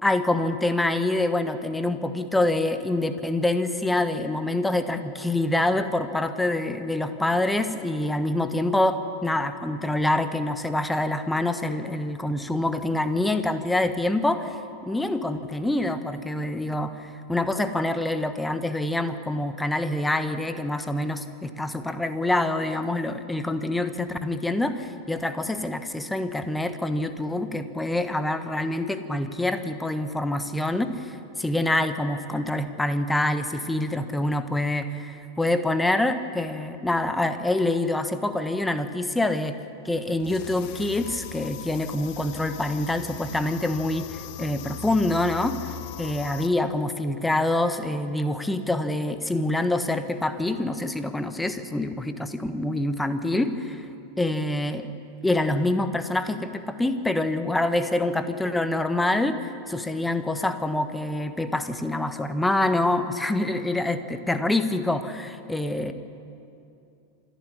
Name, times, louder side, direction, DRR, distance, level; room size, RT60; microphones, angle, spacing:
voice 1, 0.0-14.6 14.8-39.5 39.8-53.9 54.2-54.9 55.2-65.9, left 1 dB, 5° left, 10 dB, 1.3 m, -26 dB
sound 1, 40.2-46.5, left 11 dB, 45° left, 1.0 m, -40 dB
26.5 x 13.5 x 9.8 m, 2.7 s
figure-of-eight pair, 90°, 0 cm